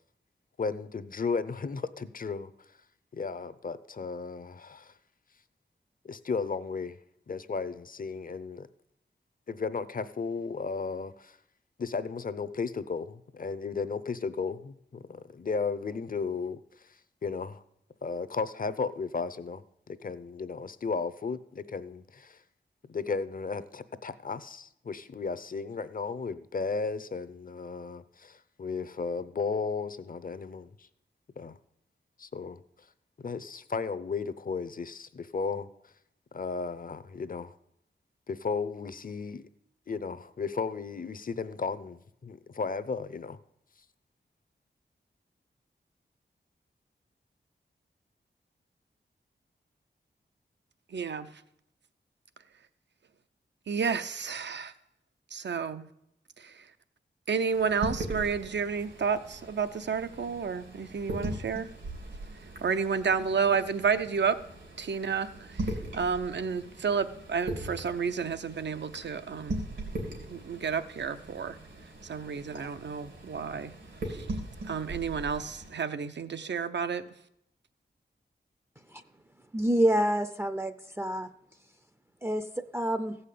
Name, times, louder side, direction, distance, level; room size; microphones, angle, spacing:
voice 1, 0.6-2.5 3.1-4.9 6.0-7.0 7.3-8.7 9.5-11.4 11.8-17.6 18.0-19.6 19.9-22.4 22.9-30.9 31.4-31.6 32.2-32.6 33.2-35.9 36.3-37.5 38.3-39.5 39.9-43.4, left 4 dB, 50° left, 0.6 m, -34 dB
voice 2, 50.9-51.3 53.7-54.7 55.3-55.9 56.4-56.6 57.3-61.7 62.6-64.4 64.8-69.6 70.3-71.6 72.0-73.7 74.1-74.3 74.7-77.0, right 6 dB, 75° right, 0.7 m, -31 dB
sound 1, 57.5-75.7, right 1 dB, 90° right, 3.0 m, -40 dB
voice 3, 79.5-81.3 82.2-83.2, right 1 dB, 15° right, 0.5 m, -27 dB
15.0 x 5.6 x 8.4 m
wide cardioid pair, 80°, 18 cm